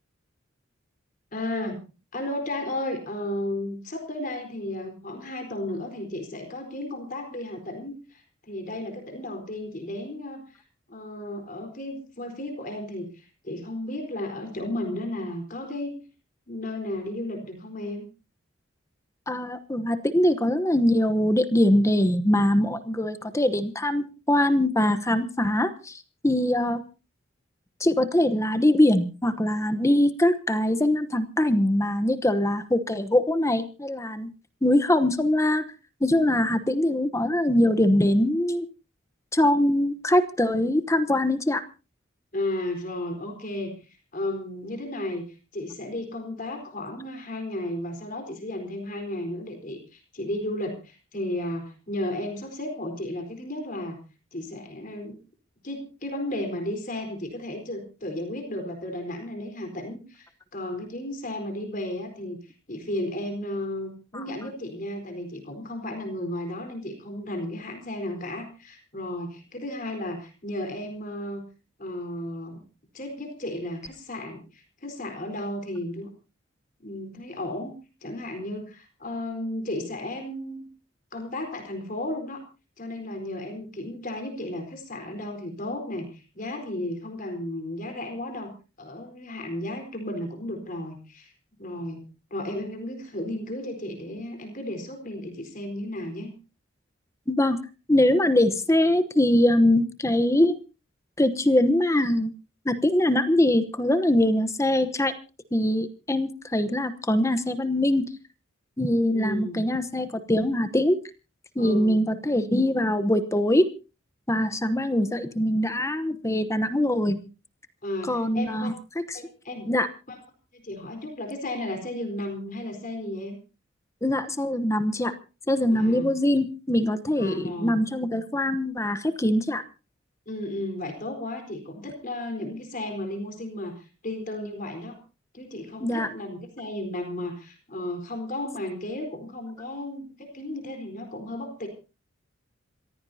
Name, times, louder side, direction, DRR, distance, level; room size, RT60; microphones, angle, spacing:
voice 1, 1.3-1.8 2.1-10.6 10.9-16.0 16.5-18.0 42.3-43.7 44.1-45.3 45.5-54.0 54.3-55.2 55.6-60.3 60.5-62.4 62.7-71.4 71.8-72.6 72.9-76.1 76.8-77.7 78.0-80.7 81.1-82.4 82.8-88.5 88.8-91.3 91.6-92.0 92.3-96.3 109.1-109.6 111.6-112.0 117.8-118.7 119.1-119.7 120.1-120.2 120.5-123.4 125.7-126.1 127.2-127.8 130.3-135.0 135.3-141.7, left 1 dB, 45° left, 5 dB, 4.2 m, -34 dB
voice 2, 19.3-26.8 27.8-34.3 34.6-35.6 36.0-38.7 39.3-41.6 97.3-97.6 97.9-100.6 101.2-102.3 102.6-105.1 105.5-108.0 108.8-111.0 111.6-113.7 114.3-117.2 118.1-118.7 119.1-119.2 119.7-119.9 124.0-125.1 125.5-129.6 135.8-136.1, left 1 dB, 15° left, 10 dB, 0.9 m, -22 dB
27.0 x 15.0 x 2.8 m, 0.33 s
head